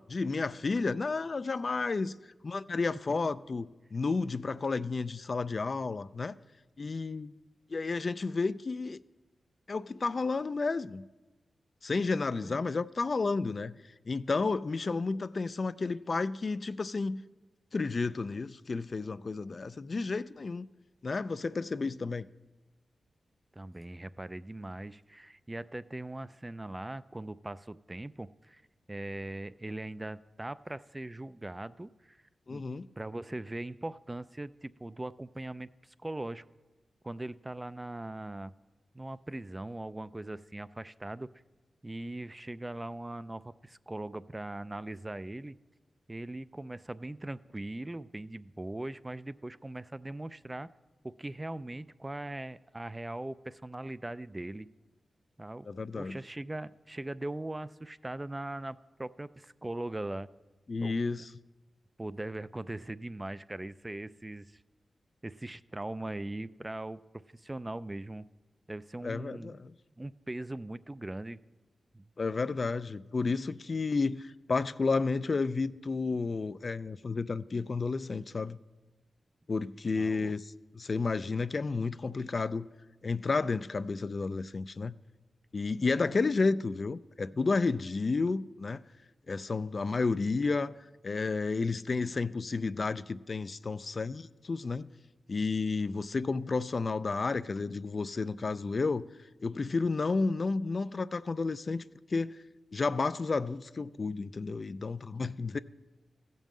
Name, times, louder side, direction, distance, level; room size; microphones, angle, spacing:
voice 1, 0.1-2.1 2.4-6.4 6.8-7.3 7.7-9.0 9.7-11.0 11.8-13.8 14.1-17.2 17.7-20.7 21.0-22.3 32.5-32.9 55.6-56.2 60.7-61.3 69.0-69.7 72.2-78.6 79.5-82.7 83.0-85.0 85.5-88.8 89.3-90.7 91.0-94.9 95.3-99.0 99.4-101.8 102.1-102.4 102.7-105.6, left 4 dB, 50° left, 0.3 m, -31 dB
voice 2, 23.5-28.6 28.9-32.2 32.5-32.6 33.0-36.5 37.0-38.5 38.9-41.3 41.8-45.6 46.1-50.7 51.0-54.7 55.4-55.7 56.0-60.3 60.8-60.9 62.0-64.6 65.2-67.0 67.3-68.3 68.7-69.6 70.0-71.4 71.9-72.0 80.0-80.3, right 1 dB, 20° right, 0.4 m, -40 dB
14.5 x 5.4 x 7.5 m
cardioid pair, 55°, 0 cm